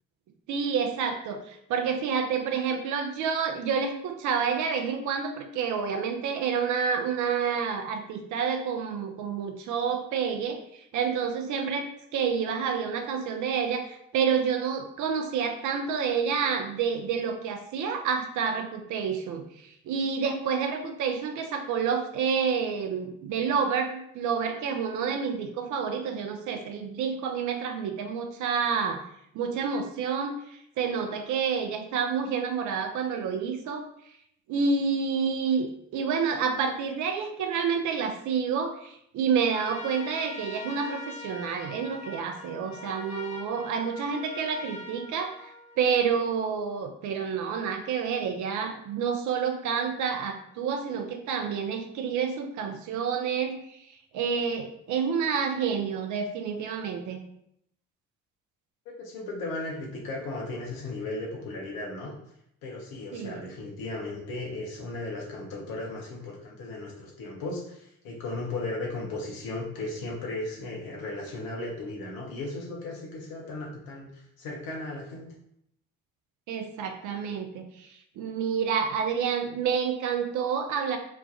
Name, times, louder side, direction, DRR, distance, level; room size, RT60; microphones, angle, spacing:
voice 1, 0.5-10.6 10.9-29.0 29.3-33.9 34.5-45.5 45.8-53.8 54.1-57.2 63.1-63.4 76.5-77.9 78.2-81.0, right 6 dB, 50° right, 5 dB, 0.5 m, -29 dB
Trumpet, 39.4-46.0, left 2 dB, 20° left, 0.4 m, -42 dB
voice 2, 59.0-62.1 62.6-75.2, left 2 dB, 60° left, -1 dB, 0.9 m, -36 dB
3.0 x 2.2 x 2.5 m, 0.74 s
figure-of-eight pair, 45°, 40 cm